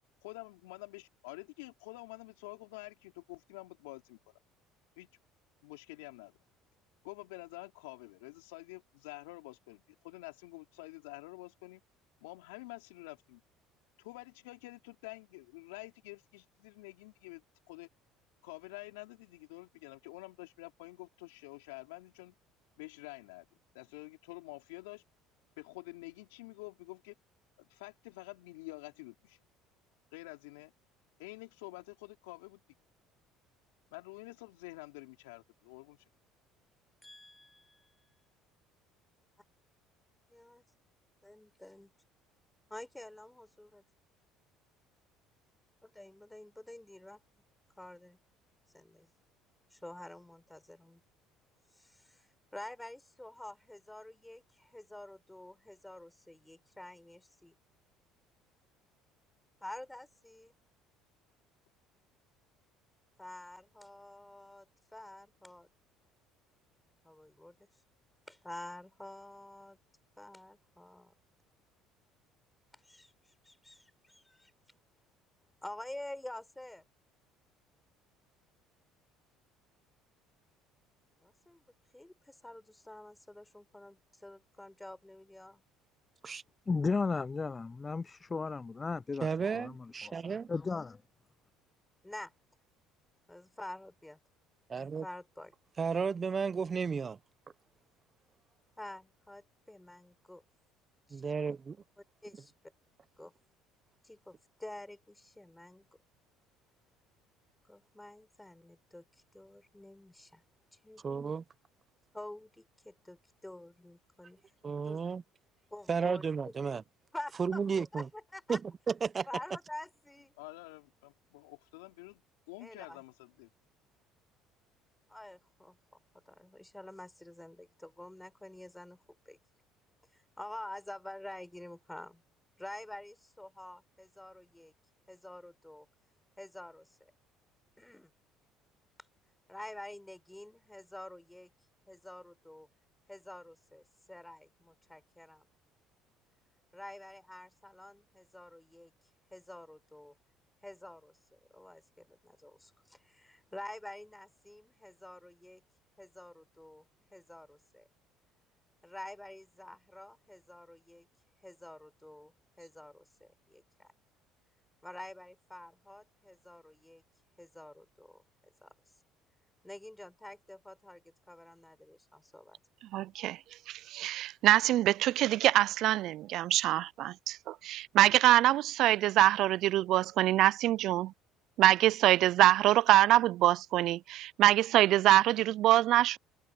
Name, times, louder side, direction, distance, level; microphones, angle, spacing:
voice 1, 0.2-4.2 5.0-5.1 5.6-6.3 7.0-11.8 12.2-13.4 14.0-17.9 18.4-22.3 22.8-23.5 23.7-25.0 25.6-27.2 27.6-29.4 30.1-30.7 31.2-32.6 33.9-36.0 120.4-123.5, left 23 dB, 85° left, 4.1 m, -48 dB
voice 2, 37.0-38.2 40.3-40.6 41.2-41.9 42.7-43.8 45.8-47.2 47.8-48.2 48.7-49.1 49.7-51.0 51.8-52.2 52.5-57.5 59.6-60.5 63.2-64.7 64.9-65.7 67.0-67.7 68.3-69.8 70.2-71.1 72.8-74.5 75.6-76.8 81.2-85.6 92.0-92.3 93.3-94.2 94.8-95.5 98.8-100.4 101.1-101.3 102.2-102.5 103.2-103.3 104.0-105.8 107.7-109.0 109.3-110.4 110.7-111.3 112.1-114.4 114.9-115.0 115.7-116.5 117.1-118.6 119.3-120.3 122.6-123.0 125.1-125.8 126.1-129.4 130.4-132.2 132.6-134.7 135.1-135.9 136.4-137.1 137.8-138.1 139.5-141.5 141.9-142.7 143.1-143.8 144.1-145.4 146.7-148.9 149.3-150.1 150.6-155.6 156.0-156.8 157.1-157.9 158.8-161.1 161.4-163.9 164.8-167.0 167.4-168.2 168.6-168.7 169.6-172.6, left 1 dB, 10° left, 6.0 m, -48 dB
voice 3, 86.7-89.3 89.5-90.2 90.5-91.0, left 4 dB, 25° left, 0.3 m, -34 dB
voice 4, 89.2-90.5 94.7-95.0 95.8-97.2 101.1-101.8 111.0-111.4 114.6-115.2 115.9-116.8 117.4-118.1 118.5-118.6 118.9-119.3, right 5 dB, 35° right, 0.8 m, -33 dB
voice 5, 172.9-173.4 173.7-181.1 181.6-186.2, right 14 dB, 65° right, 0.3 m, -24 dB
supercardioid pair, 75°, 0 cm